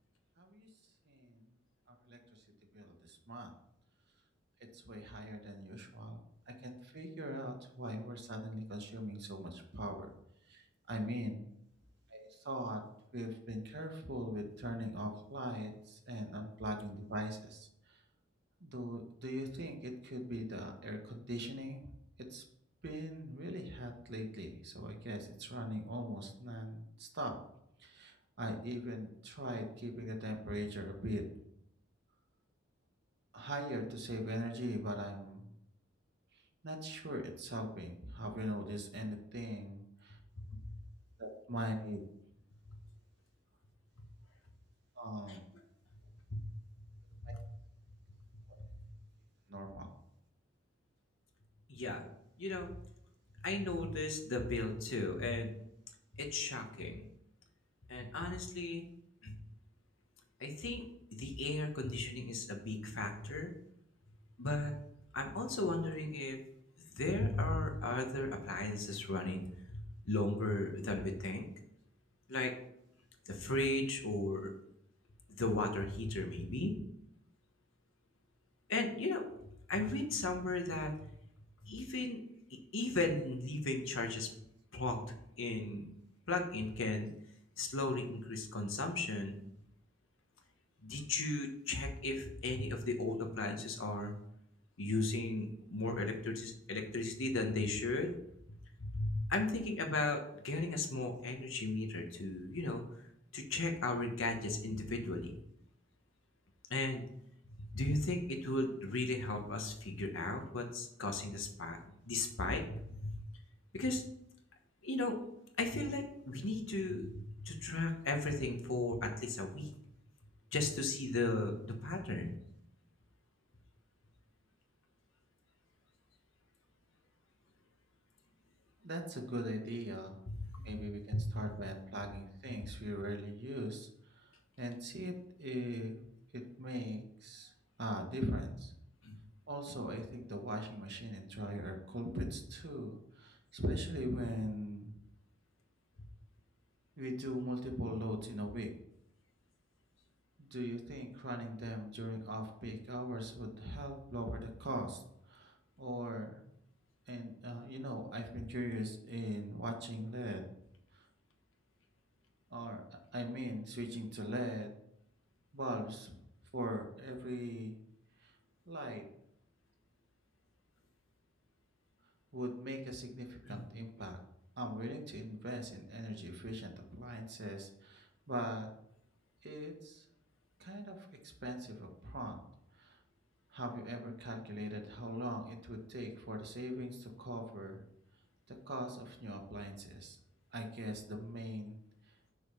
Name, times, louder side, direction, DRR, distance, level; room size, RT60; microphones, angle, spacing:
voice 1, 0.4-0.7 1.1-1.4 1.9-2.4 2.7-3.5 4.7-10.1 10.5-11.4 12.1-12.8 13.1-18.0 18.6-21.9 22.3-22.4 22.8-27.3 27.8-31.2 33.3-35.5 36.6-40.2 41.2-42.0 44.9-45.4 47.2-47.3 49.5-49.9 128.8-130.2 130.6-135.1 135.4-136.0 136.3-137.5 137.8-138.7 139.5-144.9 147.0-148.7 150.4-156.4 157.1-160.5 160.9-161.1 162.5-164.8 165.5-166.2 166.5-167.8 168.2-168.4 168.7-169.0 172.3-174.2 174.6-178.7 179.4-180.0 180.6-182.4 182.7-183.0 183.5-187.8 188.5-190.2 190.5-191.8, equal, 60° right, 4 dB, 1.3 m, -41 dB
voice 2, 51.7-52.0 52.4-52.7 53.4-55.5 56.1-57.0 57.9-58.9 59.2-59.4 60.4-60.8 61.1-63.5 64.4-64.7 65.1-66.4 67.0-69.4 70.0-71.5 72.3-72.5 73.3-74.5 75.4-76.7 78.7-79.2 79.7-80.9 81.6-82.2 82.7-84.3 84.7-85.0 85.4-85.9 86.3-87.1 87.6-89.4 90.8-94.1 94.8-98.1 98.8-102.8 103.3-105.3 106.7-107.0 107.7-111.8 112.1-113.1 113.7-114.0 114.8-115.2 115.6-119.7 120.5-122.3 130.6-130.7 139.0-139.2 173.5-173.6, left 2 dB, 85° left, 4 dB, 1.3 m, -36 dB
6.4 x 5.1 x 5.5 m, 0.74 s
head